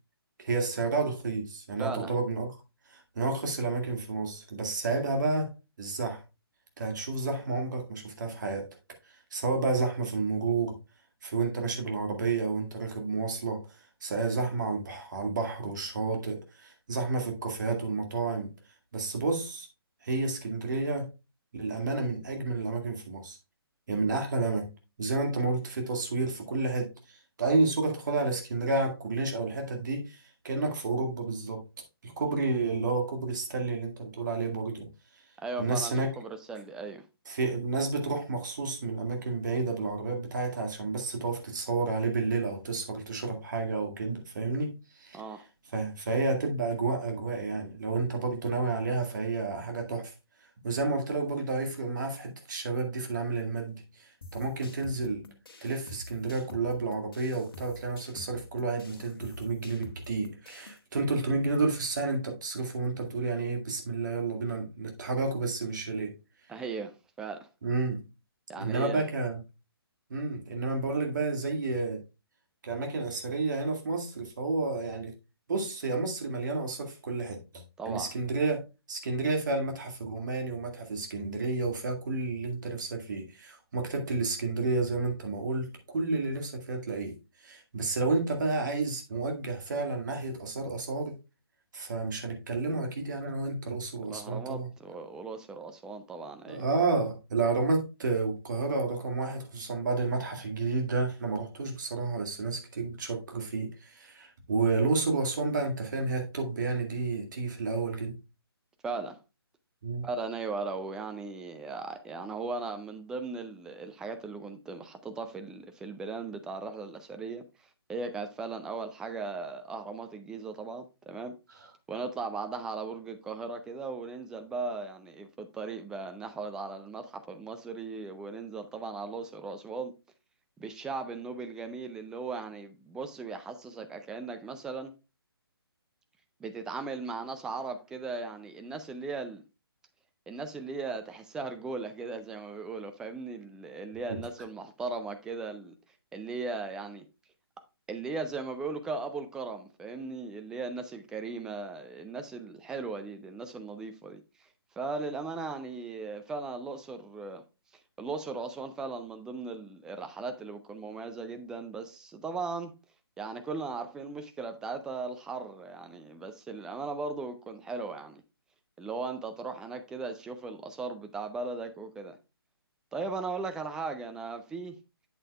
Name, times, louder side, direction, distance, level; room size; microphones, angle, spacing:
voice 1, 0.4-2.5 2.9-6.2 6.8-8.7 9.3-10.8 11.2-13.7 14.0-18.5 18.9-19.7 20.0-21.1 21.5-23.4 23.9-24.7 25.0-31.6 32.0-34.9 35.6-36.1 37.3-45.2 45.7-50.1 50.6-55.2 55.6-66.1 67.6-68.0 68.6-69.4 70.1-72.0 72.6-75.1 75.5-77.4 77.9-78.6 78.9-87.1 87.4-91.1 91.7-94.7 96.5-108.2 109.8-110.1 144.1-144.2, right 3 dB, 50° right, 2.0 m, -30 dB
voice 2, 1.8-2.1 35.4-37.0 45.1-45.4 66.5-67.5 68.5-69.0 77.8-78.1 94.0-96.7 108.8-109.2 110.0-121.4 121.9-129.9 130.6-134.9 136.4-139.4 140.3-145.8 146.1-147.1 147.9-154.2 154.8-157.4 158.0-162.7 163.2-168.2 168.8-172.2 172.9-174.8, right 4 dB, 5° right, 0.4 m, -37 dB
sound 1, 54.2-60.8, left 2 dB, 60° left, 1.4 m, -47 dB
8.1 x 7.6 x 2.3 m
figure-of-eight pair, 140°, 13 cm